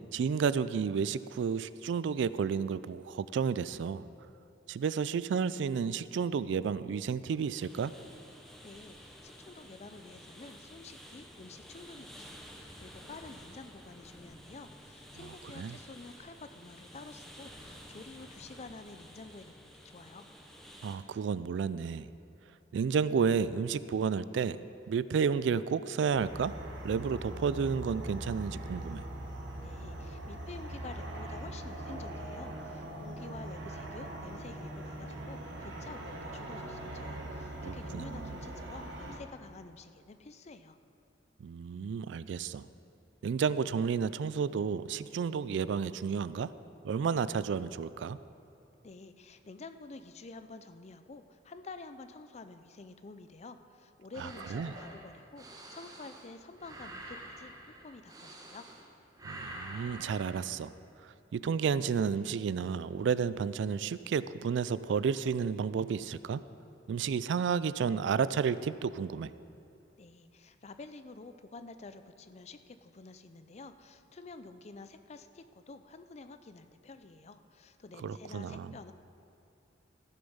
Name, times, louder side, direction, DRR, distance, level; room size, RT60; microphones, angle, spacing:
voice 1, 0.1-4.0 4.7-7.9 15.2-15.8 20.8-22.1 22.7-24.6 24.9-26.5 26.8-29.0 37.6-38.3 41.4-42.7 43.2-46.5 46.8-48.2 54.2-54.7 59.2-60.7 61.0-66.4 66.9-69.3 78.0-78.7, right 6 dB, 75° right, 16 dB, 0.3 m, -31 dB
Rainstorm against windows, 7.4-21.0, equal, ahead, 0.9 m, -52 dB
voice 2, 8.6-20.3 29.6-40.8 48.8-58.6 70.0-78.9, left 3 dB, 35° left, 10 dB, 0.5 m, -49 dB
sound 1, 26.1-39.2, right 1 dB, 90° right, 1.4 m, -41 dB
sound 2, 54.1-58.9 59.2-60.3, right 1 dB, 20° right, 1.1 m, -47 dB
14.5 x 7.0 x 5.5 m, 2.7 s
head